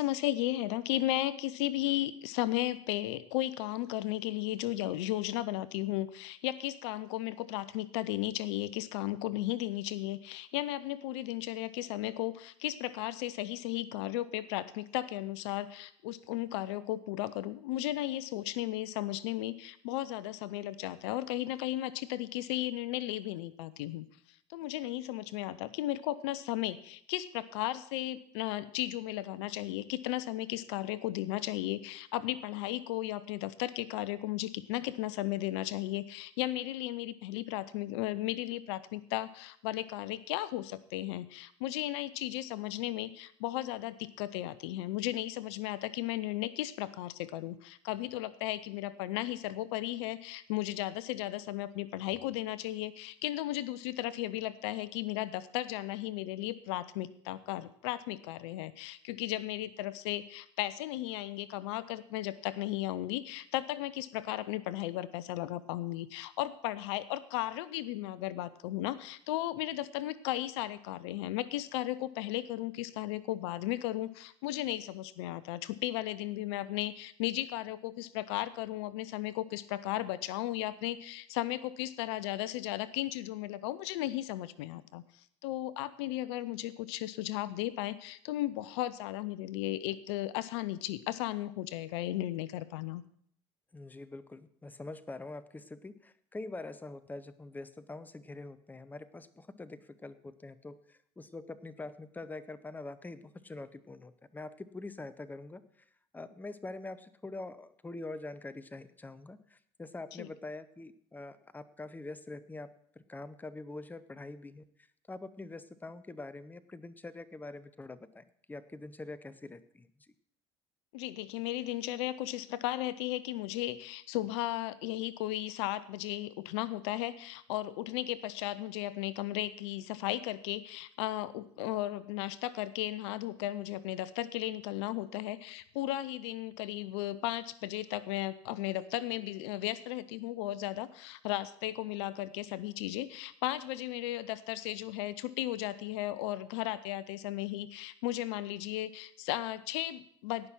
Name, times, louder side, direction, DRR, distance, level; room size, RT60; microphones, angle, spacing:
voice 1, 0.0-24.1 24.5-85.0 85.4-93.0 110.2-110.3 120.9-150.5, left 15 dB, 75° left, 17 dB, 0.6 m, -35 dB
voice 2, 93.7-105.8 106.1-112.7 113.1-119.9, left 2 dB, 10° left, 14 dB, 0.8 m, -45 dB
17.5 x 5.8 x 6.0 m, 0.64 s
hypercardioid pair, 75°, 14 cm